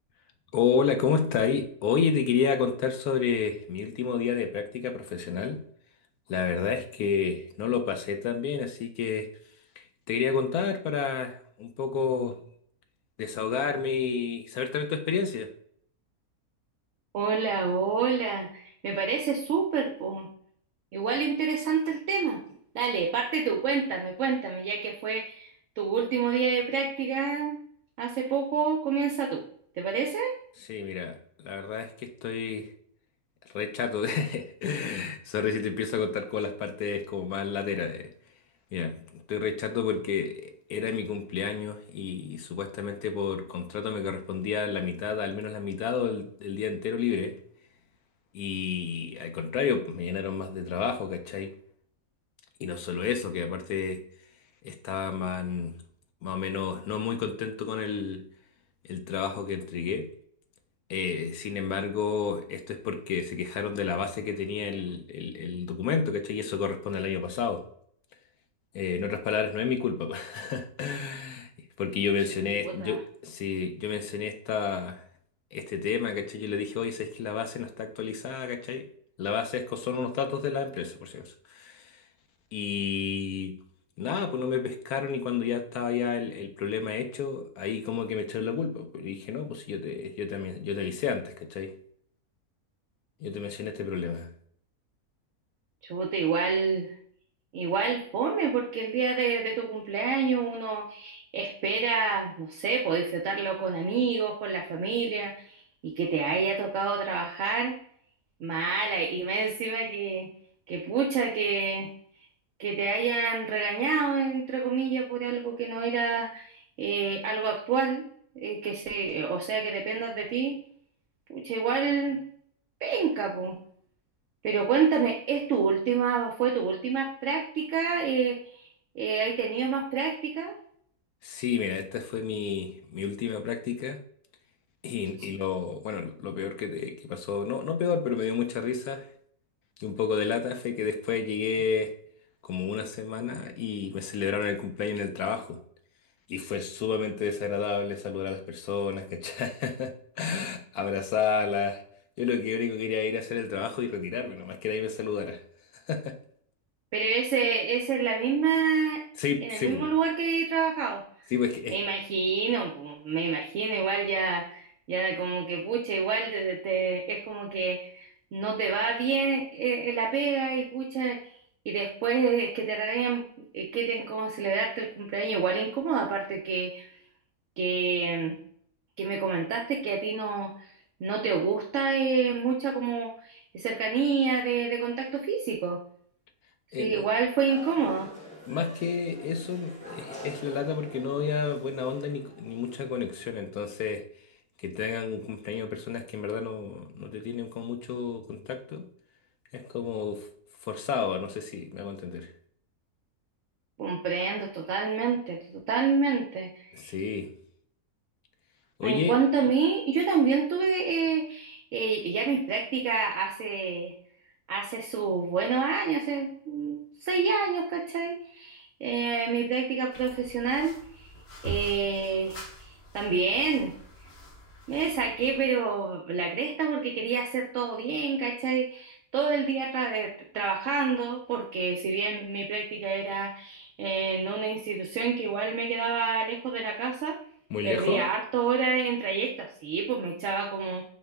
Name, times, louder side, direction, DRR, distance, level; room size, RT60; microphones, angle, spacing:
voice 1, 0.5-5.6 6.3-9.3 9.8-12.4 13.2-15.5 30.7-32.7 33.5-38.1 38.7-47.4 48.3-51.5 52.6-54.0 54.6-55.8 56.2-58.3 58.9-60.1 60.9-67.6 68.7-71.5 71.8-75.0 75.5-78.8 79.2-82.0 82.5-83.6 84.0-91.7 93.2-94.3 131.2-134.0 134.8-139.1 139.8-141.9 142.5-145.6 146.3-151.8 152.2-155.4 155.9-156.2 159.2-159.9 161.3-161.7 186.7-187.0 188.5-194.0 194.6-198.9 199.5-200.3 200.6-202.3 206.7-207.3 208.8-209.2 237.5-238.1, left 6 dB, 80° left, 8 dB, 1.1 m, -30 dB
voice 2, 17.1-20.3 20.9-22.4 22.7-27.6 28.0-29.4 29.8-30.3 72.6-72.9 95.8-97.0 97.5-107.8 108.4-110.3 110.7-111.9 112.6-118.0 118.4-120.6 121.3-122.2 122.8-123.6 124.4-128.7 129.0-130.6 156.9-159.0 159.4-161.0 161.7-171.4 171.7-173.2 173.5-176.9 177.6-178.4 179.0-180.7 181.0-185.8 186.8-188.1 203.8-206.9 208.8-213.9 214.5-221.1 221.4-223.7 224.7-237.2 237.6-240.8, right 5 dB, 65° right, 2 dB, 0.8 m, -28 dB
Crowd laugh for Long time, 187.5-193.3, left 1 dB, 10° left, 0.4 m, -45 dB
sound 1, 219.9-225.5, right 3 dB, 50° left, 1.0 m, -43 dB
5.0 x 2.1 x 3.3 m, 0.63 s
omnidirectional pair, 1.6 m